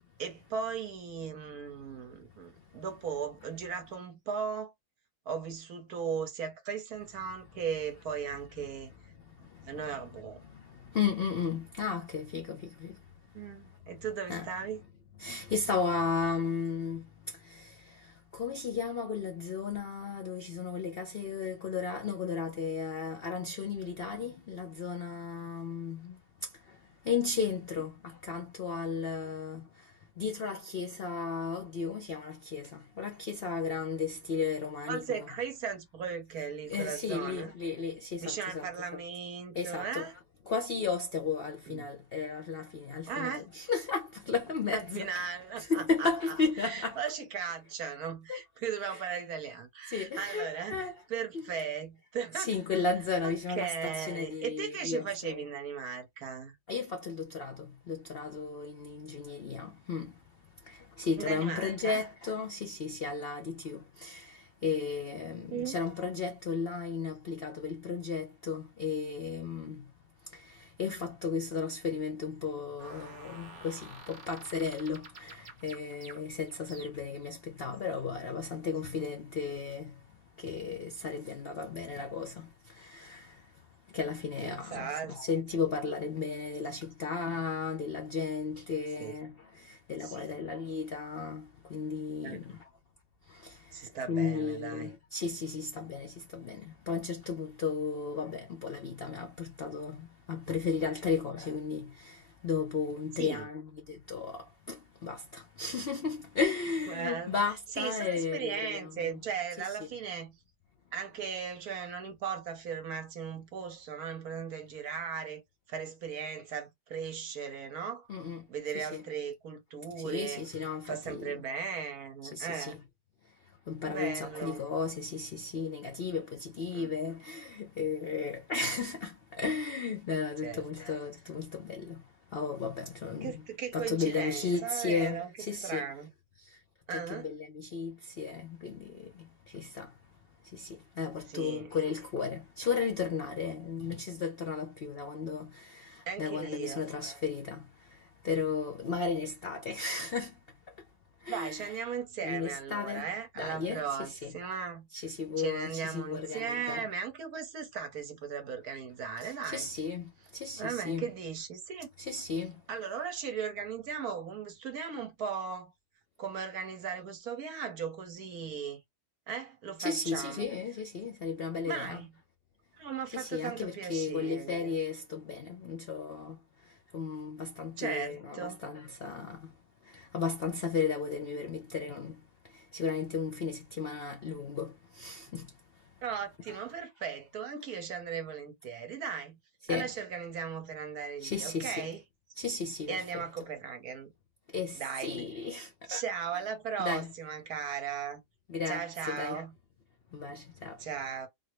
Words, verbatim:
E poi mm, dopo ho ho girato un po', ho vissuto sia a Kristiansand che poi anche a Nörrebro. Mm, mm, mm. Ah, ok, figo, figo, figo. Mm. E tu dove Eh. stavi? Io stavo a... mm, come si chiama quella zona dove ci sono quelle case colorate, no, colorate, eh, arancioni militari? La zona... mm, è in centro, accanto al... dietro la chiesa... Oddio, come si chiama la chiesa? Quella chiesa grande, stile Forse è romanico. Christiansbrück lì, Eh, quella sì, lì, zona, lì, lì, sì, vicino esatto, al esatto, esatto. Parlamento, Esatto. eh? Quasi Ostero al final, eh, alla fine, al Ah, eh? finale. Parlare e Al mezzo. finale. Al finale. Ora ci cacciano, qui dobbiamo parlare italiano. Sì. Allora, perfetto. Sì, in quella zona vicino Ok. alla stazione E te di, che di ci facevi in Ostero. Danimarca? E io ho fatto il dottorato, il dottorato in ingegneria. Mm. Sì, In trovai un Danimarca? progetto, sì, sì, sì, alla D T U. E mm, Mm. c'era un progetto online applicato per il progetto e, mm, e ho fatto questo trasferimento un po' così, un po' pazzerello, eh, senza sapere bene che mi aspettava, però boh, ero abbastanza confidente che sarebbe andata bene la cosa. Che alla fine ah, Senz'altro. sentivo parlare bene della città, della Sì, gente, della qualità sì. della vita, quindi, Eh, si sta bene, dai. quindi sì, sì, si sta bene, si sta bene. Poi a un certo punto, vabbè, un po' la vita mi ha portato a preferire altre cose, quindi dopo un tre Sì. anni ho detto "Oh, basta, Eh, sì, basta sono e esperienze, vediamo. cioè Sì, alla sì. fine anche, cioè, non importa fermarsi in un posto, no? L'importante è girare, fare esperienza, crescere, no? Mm, mm, sì, Vedere sì. altre Sì, sì, culture, sì, no, fa sempre infatti, bene. sì, sì, sì. Eh, Ho imparato un sacco di bello. cose, sì, sì, sì, negative, Mm, positive. e- No, no, tutto certo. molto, tutto molto bello. Oh, vabbè, cioè, ho Che, che fatto delle coincidenza, amicizie, vero? Che sì, sì, ho strano. fatto anche Ah, belle amicizie, quindi ci sta. Sì, sì, me la porto sì, comunque nel cuore. Ci vorrei ritornare, eh, non ci sono tornata più da quando, da anche quando mi sono io. trasferita, però magari in estate. Dai, ci andiamo In insieme estate? allora, eh? Alla Dai, eh? Sì, sì, prossima. ci si Ce ne può, ci si andiamo può organizzare. insieme. Anche quest'estate si potrebbe organizzare, Sì, dai. sì, sì, sì, Vabbè, sì, che dici? Sì. sì, sì, Allora, ora ci riorganizziamo, um, studiamo un po' come organizzare questo viaggio, così, eh? Lo sì, sì, sì, sì, facciamo. eh, sì, sì, sarebbe una bella idea. Vai. No, mi ha Sì, fatto sì, anche tanto perché con le piacere. ferie sto bene, non c'ho, c'ho un bastante, no, Certo. abbastanza, abbastanza ferie da potermi permettere un- sicuramente un fine settimana lungo. Ottimo, perfetto. Anch'io ci andrei volentieri. Dai, allora Sì, ci organizziamo per andare sì, lì, sì, ok? sì, sì, sì, sì, E andiamo a perfetto. Copenaghen. E Dai. sì, Ciao, alla dai, prossima, cara. Ciao, grazie, dai, ciao. un bacio, ciao. Ciao.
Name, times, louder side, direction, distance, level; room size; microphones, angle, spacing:
voice 1, 0.2-4.7 5.3-8.9 9.6-10.4 13.3-14.8 34.9-37.5 38.2-40.1 41.7-41.8 43.1-43.5 44.7-46.3 46.6-52.5 53.2-56.5 61.1-62.0 65.5-65.8 84.4-85.2 89.0-89.1 90.0-90.3 92.2-92.4 93.7-94.9 103.2-103.4 106.9-107.3 107.8-110.4 110.9-115.4 115.7-118.1 118.5-120.4 120.9-122.7 123.8-124.6 126.7-126.9 130.4-130.6 133.2-135.3 135.6-136.1 136.9-137.3 141.3-141.7 146.1-146.9 151.3-154.9 155.4-159.7 160.6-161.9 162.7-165.7 166.2-168.8 169.3-170.5 171.7-172.1 172.8-174.7 177.8-178.6 186.0-189.4 189.7-192.0 192.9-194.1 194.8-195.2 195.9-198.2 198.7-199.5 200.8-201.3, right 7 dB, 65° right, 1.3 m, -37 dB
voice 2, 10.5-13.0 14.3-14.5 15.2-26.2 26.4-26.5 27.0-29.7 30.2-35.3 36.7-39.0 39.5-40.1 40.5-47.0 48.3-48.4 48.9-49.0 49.9-50.9 51.3-51.4 52.3-55.4 56.7-60.1 60.7-69.9 70.3-79.9 80.4-83.3 83.9-92.6 93.3-93.6 94.1-109.2 109.6-109.8 118.1-118.4 118.7-119.0 120.0-121.4 122.2-122.8 123.7-132.0 132.3-133.4 133.7-135.9 136.9-139.9 140.5-147.7 148.2-150.3 151.2-151.7 152.2-153.1 153.4-154.4 154.9-156.8 159.2-161.1 162.0-162.6 169.8-172.0 173.1-176.4 176.9-179.5 179.9-182.2 182.5-185.5 186.5-186.6 189.7-189.9 191.2-191.9 192.4-193.2 194.5-196.0 196.8-197.1 198.5-199.4 200.1-200.8, left 5 dB, 70° left, 0.5 m, -34 dB
sound 1, 72.8-77.3, right 3 dB, 50° right, 1.2 m, -50 dB
3.5 x 2.0 x 3.0 m
omnidirectional pair, 1.7 m